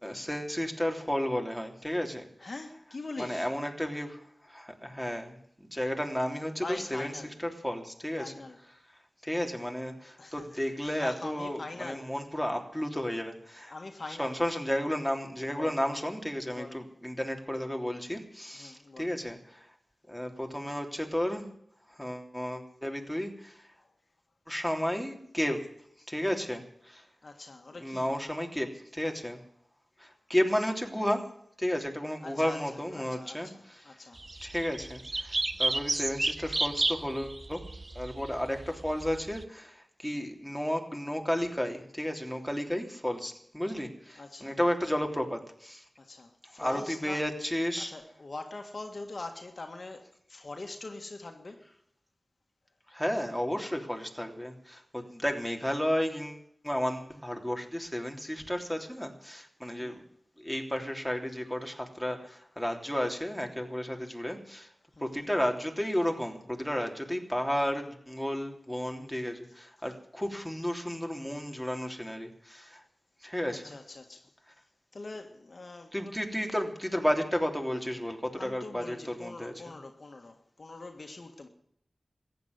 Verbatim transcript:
Seven sister ফল বলে হয়, ঠিক আছে? হ্যাঁ, কি মানে বলিস? এমন একটা ভিউ। হ্যাঁ, জায়গাটার নামই হচ্ছে ভাই তোর সেভেন ফাইনাল, সিস্টার ফলস, ঠিক আছে? ফাইনাল। ঠিক আছে, মানে তোর দেখলে এত, আমি মানে ফাইনাল, মন পুরো আপ্লুত হয়ে যাবে। আমি শোন ফাইনাল। শোন শোন, জায়গাগুলোর নাম, বল জায়গাগুলোর নাম শোন, ঠিক আছে? আমি বল। একটু ইন্টারনেট করে তোকে বলছি, হুম, বল। ঠিক আছে? আহ, প্রথমে হচ্ছে তোর, আহ, যাবি তুই সময় কেভ, ঠিক আছে? আচ্ছা, ওটা কি? নওশামাই কেভ, ঠিক আছে? কেভ মানে হচ্ছে গুহা, ঠিক আছে? একটা কোনো আচ্ছা, গুহার আচ্ছা, মতো মনে আচ্ছা, হচ্ছে, আচ্ছা, আচ্ছা। ঠিক আছে? তারপরে সেভেন সিস্টার ফলস তো হলো, তারপরে আর একটা ফলস আছে কি, নো নোকালিকাই, ঠিক আছে? নোকালিকাই ফলস, বুঝলি? আচ্ছা, মানে এটাও একটা জলপ্রপাত। আচ্ছা। আরো ফলস তুই না? পেয়ে যাচ্ছিস। আচ্ছা, ওয়াটারফল যেহেতু আছে, তার মানে ফরেস্টও নিশ্চয়ই থাকবে। হ্যাঁ, অবশ্যই ফরেস্ট থাকবে। ও দেখ, মেঘালয় কিংবা আমাদের ভারতবর্ষে যে সেভেন সিস্টার্স আছে না, মানে যে এই পাশের সাইডে যে কটা সাতটা রাজ্য আছে একে অপরের সাথে জুড়ে, তো হুম। প্রতিটা রাজ্যতেই ওরকম, প্রতিটা রাজ্যতেই পাহাড়, জঙ্গল, বন, ঠিক আছে? আর খুব সুন্দর সুন্দর মন জোড়ানো সিনারি, ঠিক আছে? আচ্ছা, আচ্ছা, আচ্ছা। তাহলে আহ, তুই পুরো। তুই তুই তোর তুই তোর বাজেটটা কত বলছিস বল, কত আমি টাকার তো বাজেট বলেছি তোর মধ্যে পনেরো, আছে? পনেরো, পনেরো। পনেরো বেশি উঠতে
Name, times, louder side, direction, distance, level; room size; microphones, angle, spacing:
voice 1, 0.0-2.5 3.2-7.1 7.6-8.3 9.2-13.7 14.2-19.7 20.1-21.5 21.9-23.7 24.5-25.6 26.1-27.0 27.8-29.4 30.0-31.2 31.6-34.0 34.4-37.6 37.9-45.8 46.4-47.9 52.9-60.0 60.4-64.7 65.0-72.8 73.2-73.7 75.9-79.5, equal, 5° left, 3.2 m, -33 dB
voice 2, 2.4-3.5 6.6-7.3 8.2-8.6 10.2-12.1 13.7-14.4 15.5-15.7 16.5-16.8 18.5-19.1 23.8-23.9 27.2-28.1 32.2-34.2 44.2-44.6 46.0-47.3 47.8-51.6 59.8-60.0 64.9-65.1 69.1-69.2 73.5-74.3 74.9-76.1 78.3-81.5, left 3 dB, 60° left, 1.7 m, -43 dB
sound 1, 34.2-39.4, right 2 dB, 45° right, 0.7 m, -32 dB
14.5 x 9.4 x 9.6 m
cardioid pair, 40°, 0 cm